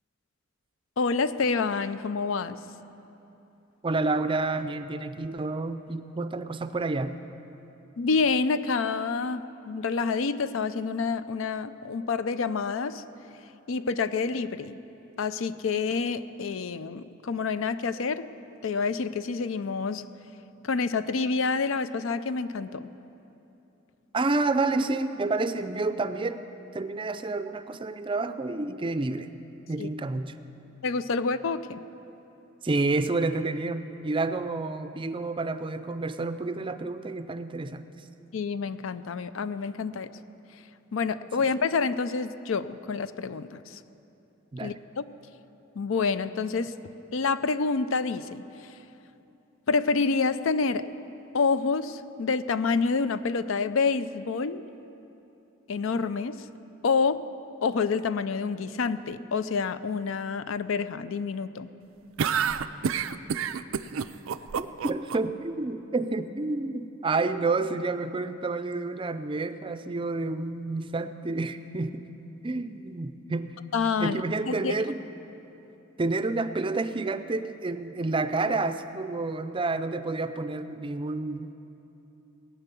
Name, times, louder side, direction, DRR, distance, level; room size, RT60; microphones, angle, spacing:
voice 1, 1.0-2.6 8.0-13.0 13.7-14.8 15.2-18.3 18.6-20.0 20.6-22.9 29.8-29.9 30.8-31.8 38.3-40.1 40.9-43.8 44.6-45.0 45.8-46.8 47.1-48.8 49.7-50.8 51.3-54.6 55.7-56.5 56.8-57.2 57.6-61.7 73.7-74.9, left 4 dB, 75° left, 14 dB, 0.5 m, -28 dB
voice 2, 3.8-7.2 24.1-29.3 29.7-30.4 32.6-37.9 44.5-44.7 64.6-72.1 72.4-73.6 74.0-75.0 76.0-81.5, right 3 dB, 25° right, 11 dB, 0.4 m, -29 dB
sound 1, 62.2-65.2, right 7 dB, 80° right, 0.4 m, -28 dB
18.0 x 9.1 x 6.9 m, 3.0 s
head